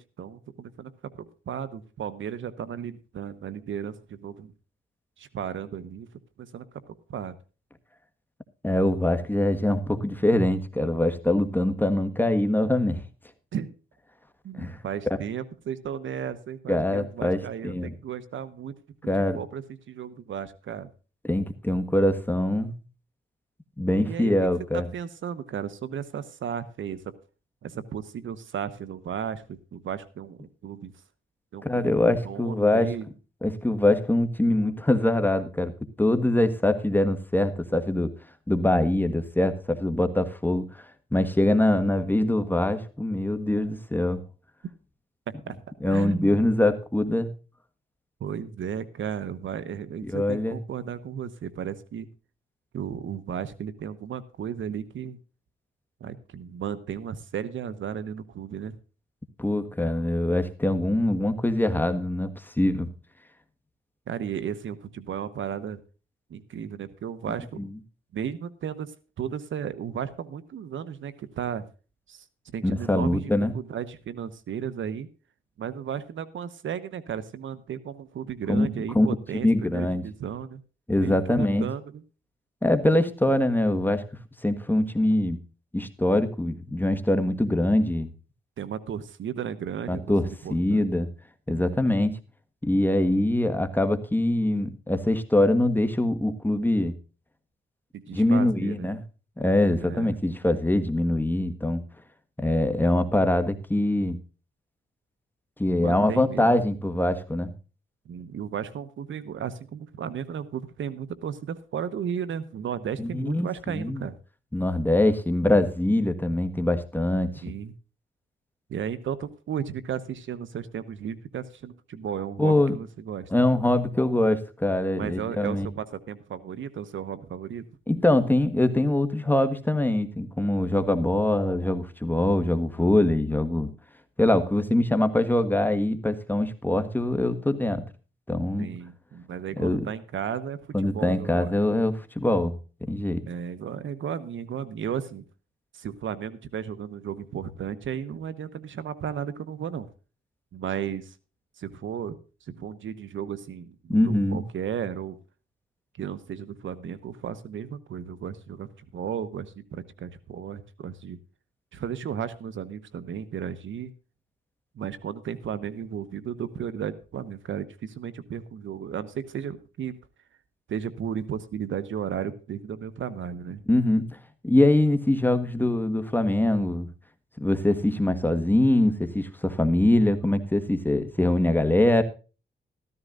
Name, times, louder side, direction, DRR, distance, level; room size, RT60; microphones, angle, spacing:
voice 1, 0.0-4.5 5.2-6.1 6.4-7.4 13.5-13.7 14.4-18.7 19.2-20.9 24.0-24.3 24.7-27.1 27.6-30.9 31.5-33.1 45.4-45.6 45.9-46.4 48.2-52.1 52.7-55.2 56.0-58.8 64.1-65.8 66.3-67.6 68.1-71.7 72.1-72.2 72.5-75.1 75.6-80.6 81.0-82.0 88.6-90.0 90.4-90.9 97.9-98.9 99.8-100.2 105.7-106.5 108.0-114.2 117.3-117.7 118.7-123.3 125.0-127.6 138.6-141.5 143.3-145.2 145.7-149.9 150.5-151.2 151.6-155.2 156.0-161.2 161.7-163.9 164.7-170.0 170.7-173.6, right 8 dB, 75° right, 15 dB, 1.1 m, -34 dB
voice 2, 8.6-13.0 14.6-14.8 16.7-17.9 19.1-19.4 21.2-22.8 23.8-24.8 31.6-32.9 33.4-35.7 36.0-38.1 38.5-40.8 41.1-44.2 45.8-47.3 50.1-50.6 59.4-62.9 67.6-67.7 72.6-73.5 78.5-78.7 78.9-79.1 79.4-80.0 80.9-81.7 82.6-85.4 85.7-88.1 89.9-91.1 91.5-92.2 92.6-96.9 98.1-99.0 99.4-101.8 102.4-104.2 105.6-107.5 113.0-114.0 114.5-117.4 122.4-122.7 123.3-125.7 127.9-133.7 134.2-137.9 138.3-138.7 139.6-139.9 140.7-142.6 142.9-143.3 153.9-154.4 173.7-176.9 177.4-182.0, left 1 dB, 10° left, 8 dB, 1.5 m, -23 dB
14.0 x 13.5 x 2.5 m, 0.33 s
cardioid pair, 80°, 20 cm